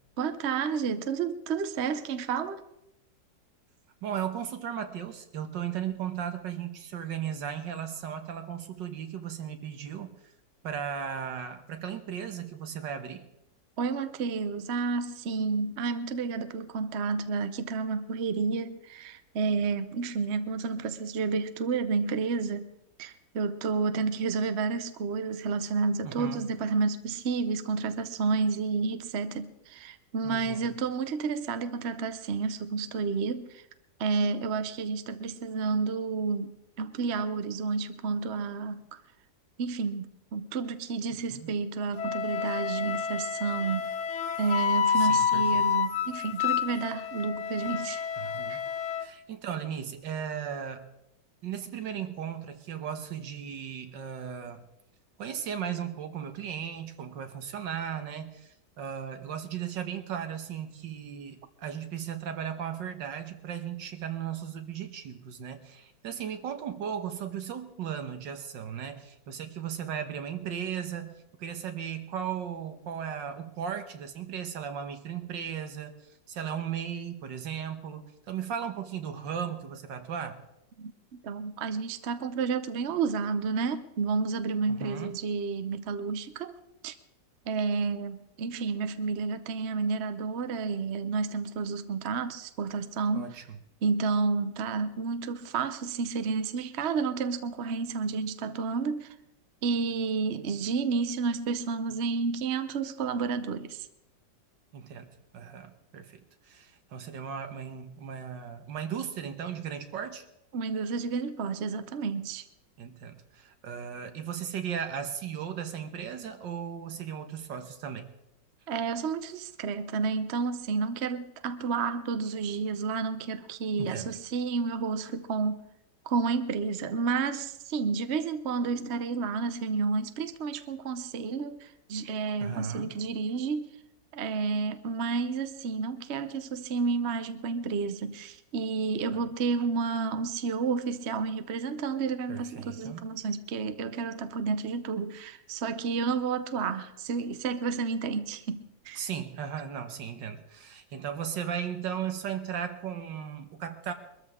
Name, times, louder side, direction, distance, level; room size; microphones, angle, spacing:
voice 1, 0.2-2.6 13.8-22.7 23.0-33.6 34.0-39.0 39.6-43.9 44.4-48.0 48.5-48.6 80.8-86.5 86.8-86.9 87.5-93.4 93.8-99.1 99.6-103.9 110.5-112.4 118.7-125.6 126.0-133.8 134.1-149.1, right 5 dB, 55° right, 0.8 m, -30 dB
voice 2, 4.0-10.2 10.6-13.2 26.0-26.4 30.2-30.7 41.3-41.6 45.0-45.7 48.2-48.6 49.0-50.9 51.4-54.7 55.2-71.1 71.4-76.0 76.3-80.4 84.7-85.2 93.1-93.6 104.7-110.2 112.8-118.1 123.8-124.1 132.4-132.9 139.1-139.2 142.3-143.1 149.0-153.9, right 8 dB, 75° right, 1.8 m, -36 dB
Wind instrument woodwind instrument, 42.0-49.1, left 7 dB, 50° left, 1.0 m, -29 dB
22.5 x 13.5 x 3.7 m
omnidirectional pair, 2.0 m